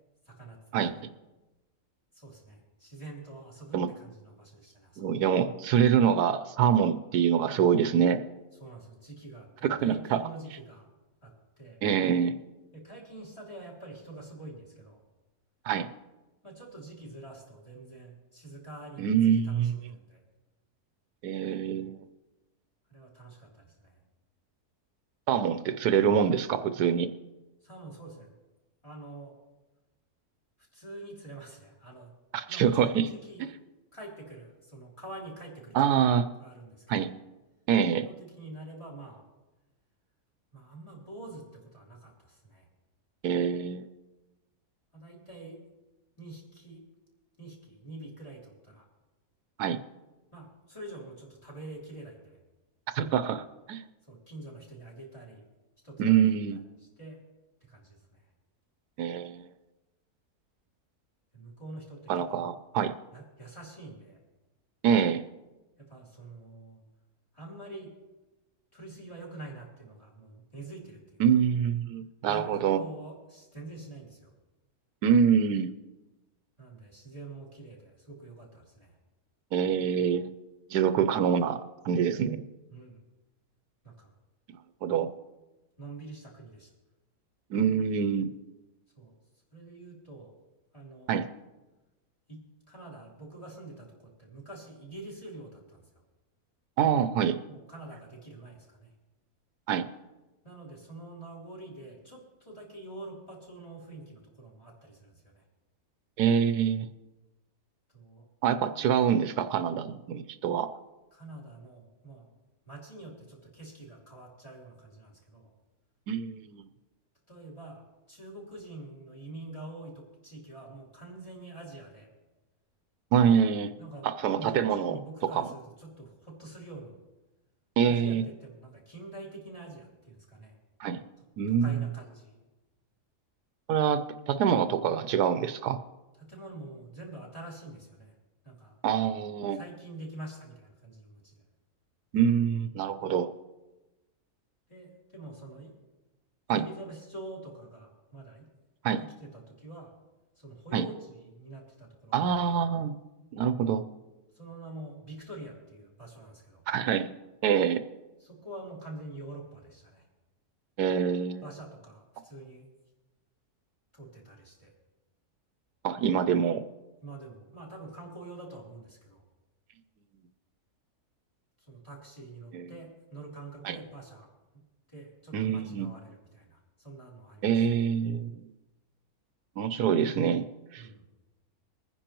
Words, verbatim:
魚釣はい。り。そうですね。自然と遊ぶでも、って感じの場所でしたね、あそこ。でも、釣れるのがサーモンっていうのがすごいですね。そうなんですよ。時期が、なかな解禁のか、時期があって、ええで、解禁したてはやっぱり人がすごいんですけど、はい。まあ、ちょっと時期ずらすと全然静かうに釣り楽しめるーん。んで、ええあれは楽しかったですね。サーモンって釣れるもんですか普通に？サーモンそうですね。あの、普通に釣れますね。あの、あ、まあもちろん時すごい。期、帰ってくる、その川に帰ってくる時期あがあるんですけあ、はど、い。えそのえ時になれば、まあ、まあ、あんま坊主ってことはなかったですね。ええまあ、大体にひき、にひき、に尾くらい取ったら、はい。まあ、それ以上もうちょっと食べきれないんで、そう、近所の人にあげたり、一うつまみ取ったりーん。してって感じですね。ええで向こうの人ってなかなか、結構はい。や優しいんで、ええやっぱその、あんまり取りすぎは良くないなっていうのがもう根付いてるっていううか、ーん。なるほ逆ど。行を全然しないんですよ。うーん。なんで自然も綺麗ですごく良かったですね。ええ持続可能な感じですね。うん。なんか、なるほど。のんびりした国でした。うーん。そう。それで言うと、あの、はい。カナダ、僕が住んでたとこって昔イギリス領だったんですよ。ああ、はい。もうカナダができる前ですかね。はい。なのでその名残でちょっとだけヨーロッパ調の雰囲気のところもあったりするんですよね。ええとあ、やっぱ違うんですかカナダの人は？カナダのもう街によってちょっと景色が変わっちゃうような感じなんですけど、うーん。例えば中国人の移民が多いと地域はもう完全にアジアで、ええなんかあ、その建日本人の物とからするとかも。ちょっとホッとするような、アジアって言ってええもなんか近代的なアジアっていうんですかね、はい。うー都会なん。感じ。これは建物とかが違うんですか？建物も全部新しいんですよね。なんかああー、最近できましたみたいな感じの街で。うーん、なるほど。ででもそのはい。エリザベス女王とかがまだはい。生きてた時はその保はい。養地になってたところがあって、ああ、なるほど。その名もビクトリアっていう場所なんですけど、はい。えそこはもう完全にヨーロッパでしたね。ー、馬車えー、とか普通に通ってたりして、あ、今でも。まあでもまあ多分観光用だとは思うんですけど、そのタクシーに乗っえて乗る感ー、覚はい。で馬車でちょっうと街回ーん、れるみたいな、そんなのありえましたね。ー、面白いですね。うん。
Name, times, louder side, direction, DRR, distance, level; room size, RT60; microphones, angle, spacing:
voice 1, 0.3-1.0 2.1-5.3 8.6-10.8 11.2-11.8 12.7-15.0 16.4-20.2 22.9-24.0 27.6-28.3 28.8-29.4 30.7-32.1 32.5-33.5 33.9-36.1 36.4-37.0 38.0-39.2 40.5-42.7 44.9-45.6 46.2-46.8 47.4-48.9 50.3-52.4 54.1-55.4 55.8-56.6 57.0-57.2 57.7-58.3 61.3-62.4 63.1-64.2 65.8-66.8 67.3-67.9 68.7-71.4 72.3-74.3 76.6-79.0 82.7-83.0 83.8-84.1 85.8-86.7 89.0-89.1 89.5-90.3 90.7-91.3 92.3-92.4 92.7-95.8 97.5-98.9 100.4-105.4 107.9-108.3 108.8-108.9 111.1-112.3 112.7-115.5 117.3-122.1 123.8-124.1 124.4-127.0 127.9-130.6 131.5-132.4 136.2-138.1 138.4-138.7 139.5-141.4 144.7-145.7 146.5-148.5 149.0-149.9 150.4-152.6 154.3-156.6 158.2-160.1 161.4-162.7 163.9-164.7 167.0-169.2 171.6-174.3 174.9-177.7 180.8-181.0, right 2 dB, 20° left, -3 dB, 3.3 m, -46 dB
voice 2, 5.0-8.2 9.6-10.2 11.8-12.4 15.6-15.9 19.0-19.7 21.2-22.0 25.3-27.1 32.3-33.1 35.7-36.3 36.9-37.1 37.7-38.1 43.2-43.9 49.6-49.8 52.9-53.8 56.0-56.6 59.0-59.5 62.1-62.9 64.8-65.2 71.2-72.8 75.0-75.7 79.5-80.2 80.7-82.4 84.8-85.1 87.5-88.3 91.1-91.2 96.8-97.4 99.7-99.8 106.2-106.9 108.4-110.7 116.1-116.6 123.1-123.7 124.0-125.0 125.3-125.5 127.8-128.2 130.8-131.0 131.4-131.8 133.7-135.8 138.8-139.6 142.1-143.3 146.5-146.6 148.8-149.0 150.7-150.9 152.1-153.0 153.3-153.8 156.7-157.1 157.4-157.8 160.8-161.5 165.8-166.6 172.5-172.7 173.6-173.8 175.3-175.9 177.4-178.3 179.6-180.5 180.7-180.8, right 8 dB, 85° right, 11 dB, 1.2 m, -25 dB
22.5 x 9.9 x 3.0 m, 1.1 s
omnidirectional pair, 1.6 m